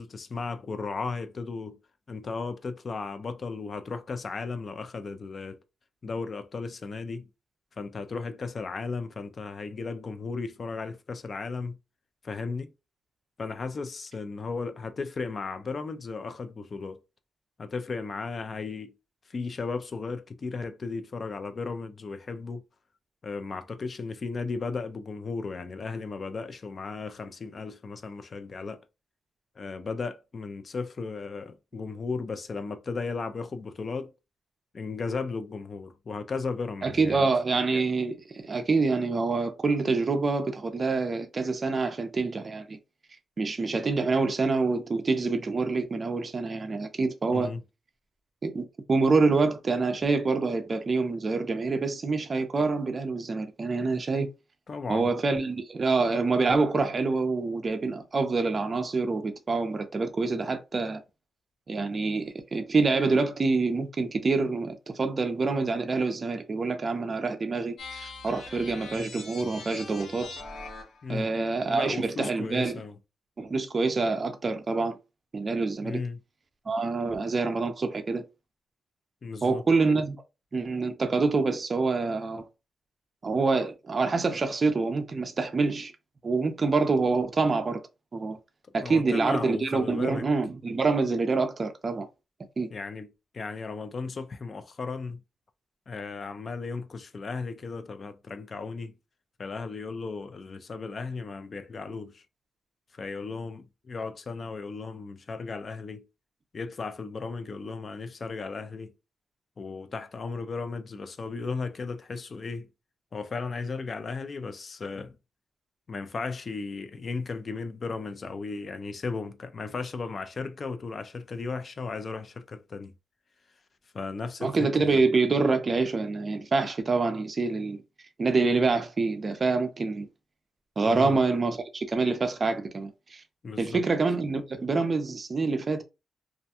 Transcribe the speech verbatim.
تسمعك والرعاة هيبتدوا، انت اه بتطلع بطل وهتروح كاس عالم لو اخد ال- دوري الابطال السنة دي، فانت هتروح الكاس العالم، فانت هيجيلك جمهور يتفرج عليك في كاس العالم، فاهمني؟ فانا حاسس ان هو هتفرق مع بيراميدز لو اخد بطولات، هتفرق معاه، هي في شباب صغير كتير هيبتدي يتفرج على بيراميدز ويحبه. أه، ما اعتقدش ان في نادي بدأ بجمهوره، يعني الاهلي ما بدأش ومعاه خمسين الف مثلا مشجع، لا. أه، بدأ من صفر، أه، جمهور، بس لما ابتدى يلعب وياخد بطولات انجذب له الجمهور، وهكذا بيراميدز اكيد يعني. اه يعني اكيد يعني هو كل تجربه بتاخد لها كذا سنه عشان تنجح يعني. مش مش هتنجح من اول سنه وت- وتجذب الجمهور ليك من اول سنه يعني اكيد. فهو مم. بمرور الوقت انا شايف برضه هيبقى ليهم ظهير جماهيري، بس مش هيقارن بالاهلي والزمالك يعني. انا شايف طبعا. هو فعلا اه هم بيلعبوا كرة حلوة وجايبين افضل العناصر وبيدفعوا مرتبات كويسة. ده حتى يعني في لعيبة دلوقتي ممكن كتير تفضل بيراميدز عن الاهلي والزمالك، يقول لك يا عم انا رايح دماغي اروح فرقة ما فيهاش جمهور وما فيهاش ضغوطات، مم. آه، لا، اعيش مرتاح وفلوس البال كويسة. وفلوس كويسة اكتر طبعا من الاهلي والزمالك. مم. آه، زي رمضان صبحي كده. هو بالظبط. كل الناس م- انتقدته، بس هو هو على حسب شخصيته. هو ممكن ما استحملش، وممكن برضه هو طمع برضه هو. هو اكيد العرض طمع، اللي جاله وخلي وجمهور بالك، اه البيراميدز اللي جاله اكتر طبعا اكيد. يعني يعني رمضان صبحي مؤخرا آه، عمال ينكش في الأهلي كده، طب هترجعوني؟ فالأهلي يقول له اللي ساب الأهلي ما بيرجعلوش، فيقول لهم يقعد سنة ويقول لهم مش هرجع الأهلي، يطلع في البرامج يقول لهم أنا نفسي أرجع الأهلي وتحت أمر بيراميدز، بس هو بيقولها كده تحسه إيه، هو فعلا عايز يرجع الأهلي، بس آه، ما ينفعش ي- ينكر جميل بيراميدز أو ي- يعني يسيبهم، ك- ما ينفعش تبقى مع شركة وتقول على الشركة دي وحشة وعايز أروح الشركة التانية، فنفس هو كده كده الفكرة. بي- بيضرك العيش يعني. ما ينفعش طبعا يسيل ال- النادي اللي بيلعب فيه ده، فيها ممكن امم. غرامه ما وصلتش كمان لفسخ عقد كمان. الفكره بالظبط. كمان ان بيراميدز السنين اللي فاتت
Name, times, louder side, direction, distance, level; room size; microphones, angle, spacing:
voice 1, 0.0-1.8 2.1-5.6 6.0-7.3 7.8-11.8 12.2-12.7 13.4-17.0 17.6-18.9 19.3-22.6 23.2-28.8 29.6-34.1 34.7-37.3 47.3-47.6 54.7-55.1 71.0-71.3 71.7-73.0 75.8-76.2 79.2-79.6 88.8-90.3 92.7-95.2 95.9-98.9 99.4-102.2 102.9-106.0 106.5-108.9 109.6-112.7 113.1-115.2 115.9-122.9 123.9-125.0 130.8-131.2 133.4-133.9, left 4 dB, 40° left, 0.3 m, -35 dB
voice 2, 36.8-42.8 43.4-47.5 48.4-54.3 54.9-61.0 61.7-70.3 71.1-72.8 73.4-75.0 75.3-76.0 76.7-78.2 79.4-80.2 80.5-82.5 83.2-85.9 86.2-87.8 88.1-88.4 88.7-92.1 92.6-92.7 124.4-127.8 128.2-130.1 130.8-133.2 133.6-135.8, right 3 dB, 30° right, 0.4 m, -26 dB
sound 1, 67.8-71.1, left 3 dB, 60° left, 0.7 m, -42 dB
2.4 x 2.1 x 2.7 m
wide cardioid pair, 135°, 0 cm